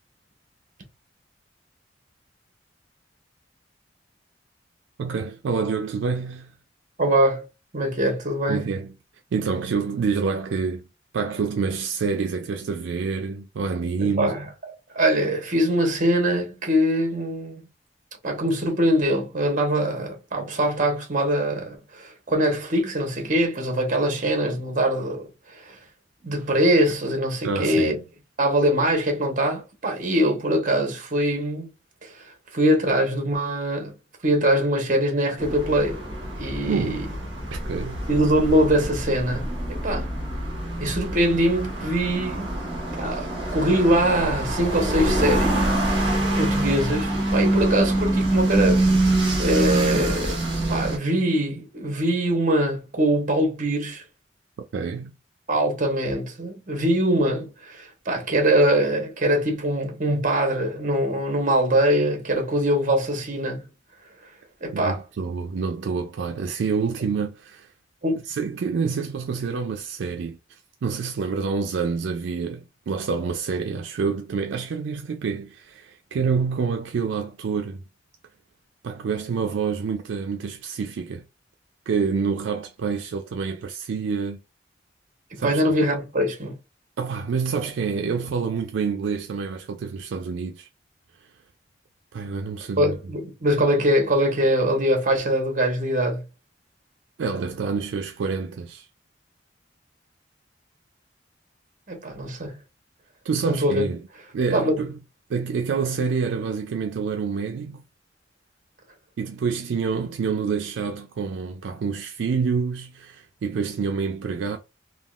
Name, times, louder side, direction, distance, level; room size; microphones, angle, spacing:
voice 1, 5.0-6.5 8.5-8.9 9.3-10.9 11.1-14.3 27.4-28.0 36.7-37.0 37.5-38.0 54.7-55.1 64.7-67.7 68.3-70.4 70.8-77.8 78.8-81.2 81.9-84.4 85.4-85.6 87.0-90.7 92.1-92.9 97.2-98.9 103.2-104.0 104.3-105.0 105.3-107.8 109.2-114.6, right 5 dB, 75° right, 0.4 m, -27 dB
voice 2, 7.0-7.4 7.7-8.7 14.0-14.4 14.9-17.6 18.2-25.8 26.2-27.9 28.4-31.7 32.0-32.2 32.5-33.9 34.2-36.0 36.4-37.1 38.1-40.1 40.8-42.5 43.0-50.4 50.7-54.0 55.5-63.6 64.6-65.0 68.0-68.2 85.3-86.6 92.8-96.2 101.9-102.6 103.5-103.9 104.5-104.7, right 1 dB, 45° right, 1.0 m, -23 dB
sound 1, 35.4-51.0, right 1 dB, 25° right, 1.1 m, -25 dB
3.5 x 2.2 x 2.4 m
head